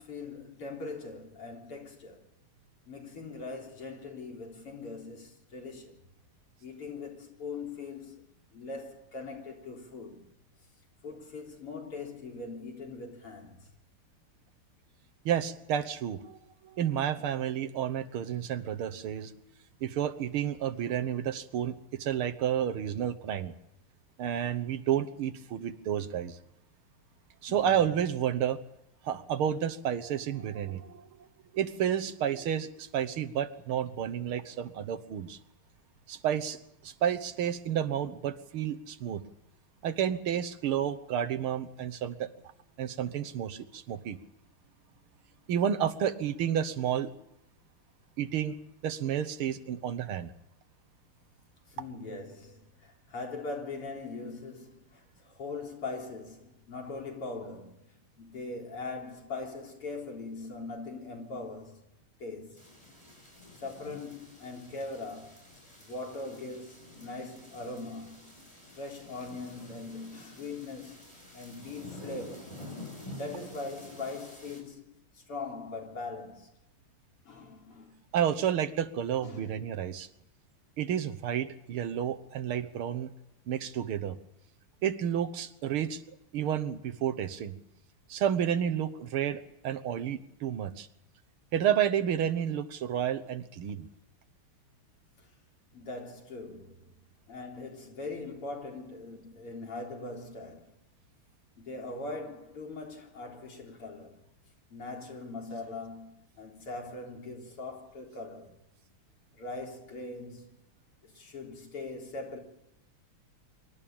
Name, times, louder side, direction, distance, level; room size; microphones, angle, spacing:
voice 1, 0.0-2.2 2.9-6.0 6.6-8.2 8.5-10.3 11.0-13.7 27.5-27.7 51.7-61.8 62.2-62.6 63.5-65.5 65.8-68.3 68.8-71.0 71.3-72.5 73.1-76.5 77.2-77.9 79.2-79.8 95.7-96.9 97.3-100.7 101.6-104.2 104.7-106.1 106.4-108.5 109.4-110.5 111.0-112.4, left 3 dB, 85° left, 4.8 m, -41 dB
voice 2, 15.3-16.4 16.6-19.3 19.8-23.5 24.2-26.4 27.4-28.6 29.0-31.1 31.5-35.4 36.1-36.6 36.8-39.2 39.8-42.3 42.8-44.2 45.5-47.1 48.2-48.6 48.8-50.3 78.1-80.1 80.8-83.1 83.5-84.2 84.8-86.0 86.3-87.6 88.1-90.9 91.5-93.9, right 9 dB, 75° right, 2.0 m, -30 dB
sound 1, 62.6-74.6, left 2 dB, 15° left, 7.3 m, -49 dB
25.5 x 13.0 x 8.8 m
omnidirectional pair, 2.4 m